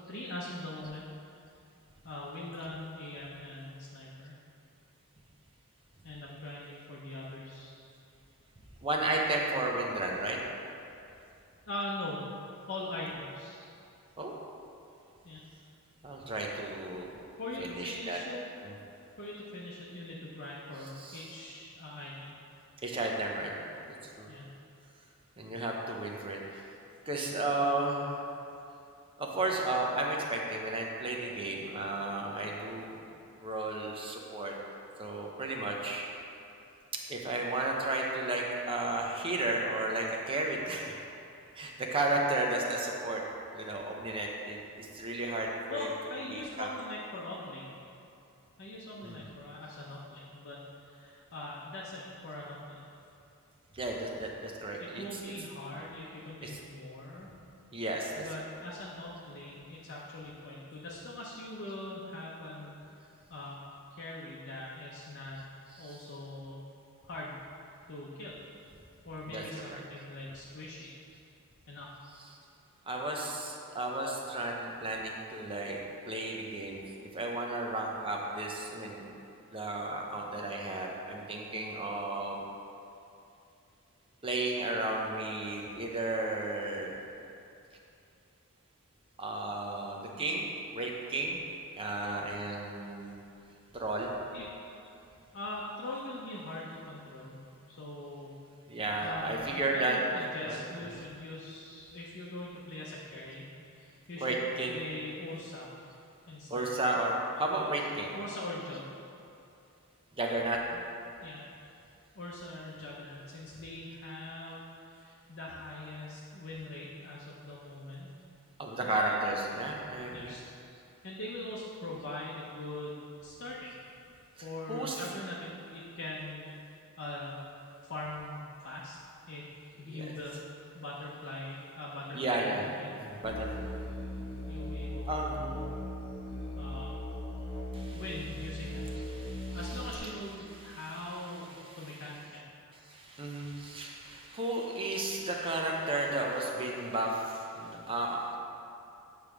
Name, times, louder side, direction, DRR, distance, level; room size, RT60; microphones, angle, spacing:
voice 1, 0.1-1.1 2.0-4.4 6.0-7.9 11.7-12.3 12.7-13.7 15.2-15.5 17.4-18.4 19.2-22.4 24.3-24.4 27.6-27.7 45.7-47.8 48.6-52.8 54.8-57.3 58.1-65.4 65.8-66.6 67.0-67.3 67.9-68.4 69.0-70.9 71.7-71.9 94.3-94.4 95.3-97.4 97.7-98.3 99.0-104.4 104.7-105.8 106.3-106.7 107.5-107.7 108.1-108.9 110.7-110.8 111.2-111.5 112.1-114.6 114.9-118.1 118.8-119.7 120.1-120.5 121.0-123.8 124.4-127.4 127.8-129.0 129.3-130.4 130.7-133.0 134.5-135.7 136.6-136.9 137.9-138.8 139.5-142.4, left 2 dB, 50° left, -5 dB, 0.8 m, -42 dB
voice 2, 8.8-10.4 14.2-14.3 16.0-17.1 17.6-18.2 18.6-18.7 21.0-21.3 22.8-23.5 23.9-24.3 25.4-26.6 27.1-28.2 29.2-33.0 33.4-34.5 35.0-36.1 37.1-41.0 41.5-43.2 43.5-45.9 46.3-46.7 49.0-49.2 53.7-55.0 56.4-56.6 57.7-58.3 65.7-66.0 69.3-69.8 72.9-75.8 76.1-79.0 79.5-82.4 84.2-87.0 89.2-91.4 91.7-93.1 93.7-94.1 98.7-100.0 100.4-100.6 100.9-101.0 104.2-104.8 106.5-108.2 110.2-110.6 118.6-120.4 124.4-125.0 129.9-130.0 132.1-132.6 133.0-133.8 135.1-135.3 137.7-138.0 139.1-139.6 142.9-148.4, right 2 dB, 25° right, 0 dB, 0.8 m, -33 dB
Musical instrument, 133.2-140.0, left 1 dB, 20° left, 1.1 m, -38 dB
8.9 x 3.4 x 6.0 m, 2.7 s
head